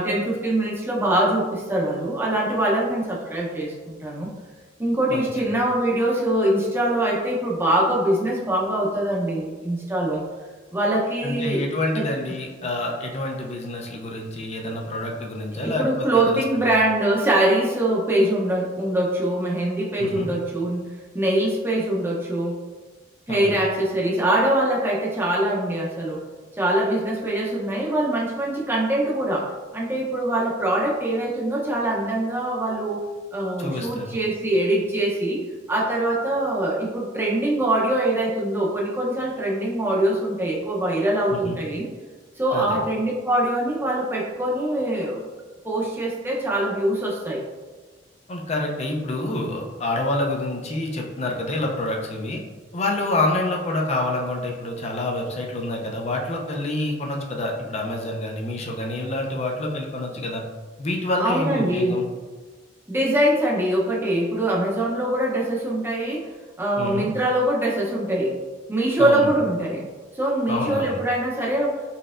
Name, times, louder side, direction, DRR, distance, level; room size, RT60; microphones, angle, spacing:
voice 1, 0.0-4.3 4.8-10.2 10.7-11.6 11.9-12.0 15.5-20.9 21.1-22.6 23.3-26.2 26.6-33.0 33.3-41.9 42.4-45.2 45.6-47.4 61.2-62.0 62.9-66.2 66.6-68.4 68.7-69.8 70.2-71.8, right 1 dB, 10° right, -4 dB, 0.7 m, -23 dB
voice 2, 5.1-5.5 11.2-16.4 20.0-20.3 23.3-23.6 33.6-34.2 41.3-41.6 42.5-42.8 48.3-52.4 52.7-60.4 60.8-62.0 66.8-67.1 69.0-69.3 70.5-71.0, left 2 dB, 35° left, 0 dB, 0.5 m, -27 dB
4.1 x 3.2 x 2.5 m, 1.4 s
head